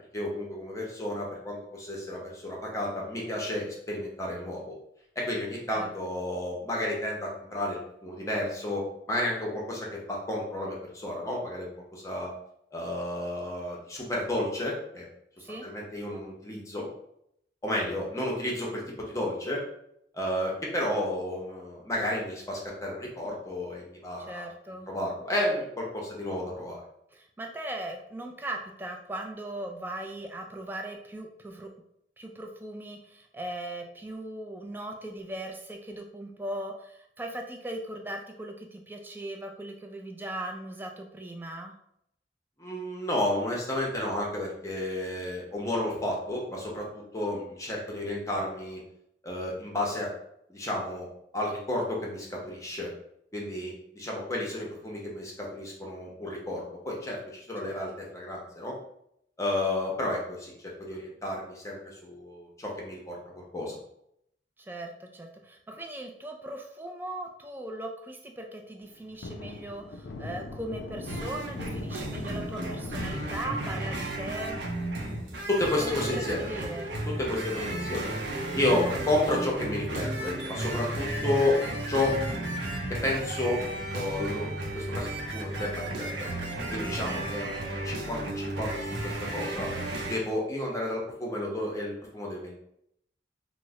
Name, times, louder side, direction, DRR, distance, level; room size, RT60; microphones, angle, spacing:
voice 1, 0.1-4.7 5.2-12.3 12.7-15.1 15.6-16.8 17.6-19.6 20.1-24.5 24.9-26.8 42.6-48.8 49.2-50.1 50.5-51.1 51.3-52.9 53.3-58.7 59.4-63.8 75.5-76.5 77.2-78.1 78.5-81.6 81.9-82.2 82.9-83.6 83.9-84.5 84.7-86.3 86.7-89.7 90.1-92.5, left 1 dB, 15° left, -2 dB, 0.6 m, -32 dB
voice 2, 5.7-6.2 15.4-15.7 24.2-24.9 27.1-31.7 32.2-41.7 57.6-57.8 64.6-74.6 75.8-77.0 78.8-79.1 81.2-81.4 87.2-87.4, right 1 dB, 10° right, 3 dB, 0.3 m, -39 dB
Thunder, 68.8-79.5 79.9-80.0 80.4-81.9 82.2-82.3 82.7-83.5 83.9-84.0 84.3-84.4 86.8-87.3, left 2 dB, 70° left, 0.4 m, -43 dB
sound 1, 71.1-90.2, right 1 dB, 85° right, 0.6 m, -34 dB
3.0 x 2.1 x 3.5 m, 0.75 s
head